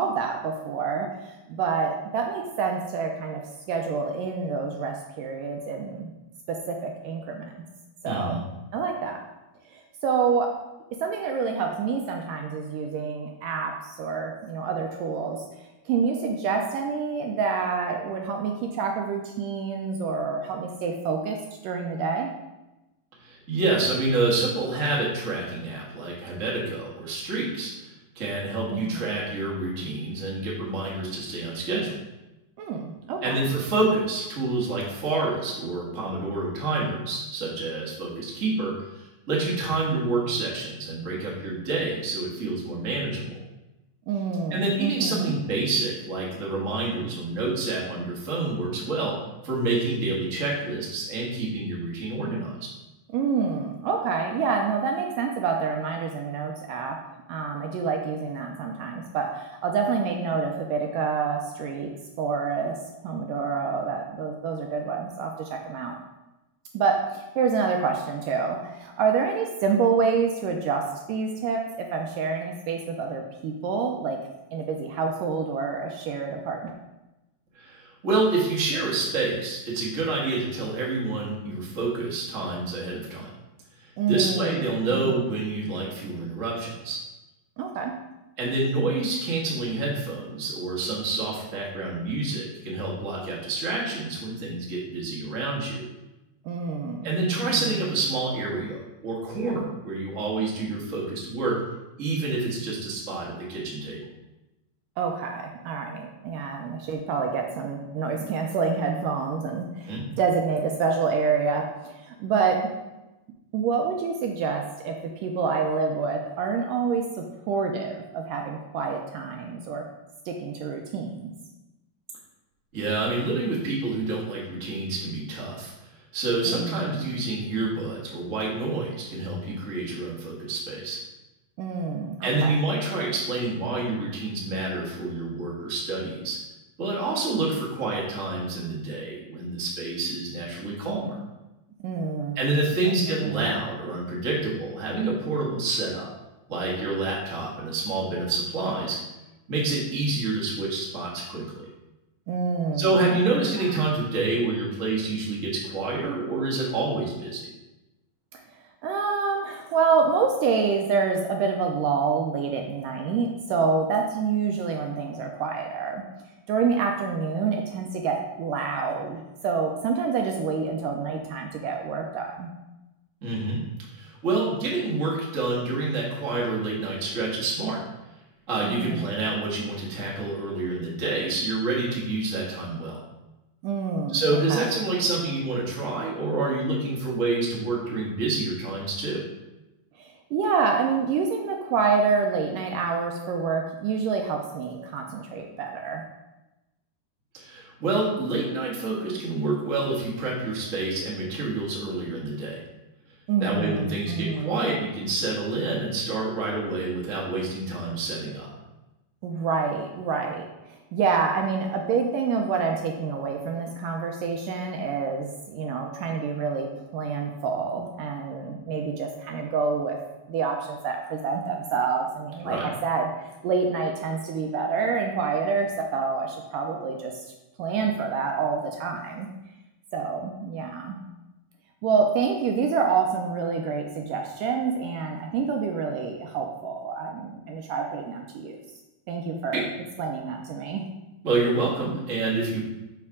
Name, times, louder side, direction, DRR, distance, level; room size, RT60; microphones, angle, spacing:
voice 1, 0.0-3.4 3.7-6.1 6.5-7.6 8.0-8.4 8.7-9.2 9.7-10.5 11.0-15.4 15.9-21.4 21.6-22.3 28.7-29.1 32.6-33.4 44.1-45.3 53.1-57.0 57.3-61.9 62.2-62.8 63.0-66.0 66.7-74.2 74.5-76.7 84.0-84.6 84.9-85.2 87.6-88.0 96.5-97.1 97.4-97.8 105.0-109.9 110.2-112.7 113.5-114.9 115.2-119.9 120.3-121.3 126.5-127.1 131.6-132.5 141.8-143.5 152.3-153.0 158.3-158.4 158.8-166.0 166.5-172.5 178.6-179.1 183.6-184.7 190.0-196.0 203.3-204.6 209.2-220.0 220.3-223.1 223.4-227.2 227.6-229.3 229.9-231.1 231.8-238.6 239.1-239.6 240.0-240.8, right 5 dB, 80° right, 3 dB, 2.0 m, -27 dB
voice 2, 8.0-8.4 23.2-27.9 28.1-31.9 33.2-43.3 44.5-49.2 49.4-52.7 77.5-83.3 83.8-87.0 88.4-95.8 97.0-101.6 102.0-104.0 109.9-110.0 122.7-125.7 126.1-131.0 132.2-136.4 136.8-141.2 142.3-146.1 146.5-149.0 149.5-151.7 152.8-157.5 173.2-173.6 173.9-177.8 178.5-183.0 184.1-189.2 197.3-202.6 203.4-208.5 222.4-222.7 239.5-239.6 241.2-242.6, right 3 dB, 55° right, -4 dB, 0.8 m, -28 dB
6.8 x 5.9 x 3.6 m, 1.0 s
omnidirectional pair, 4.2 m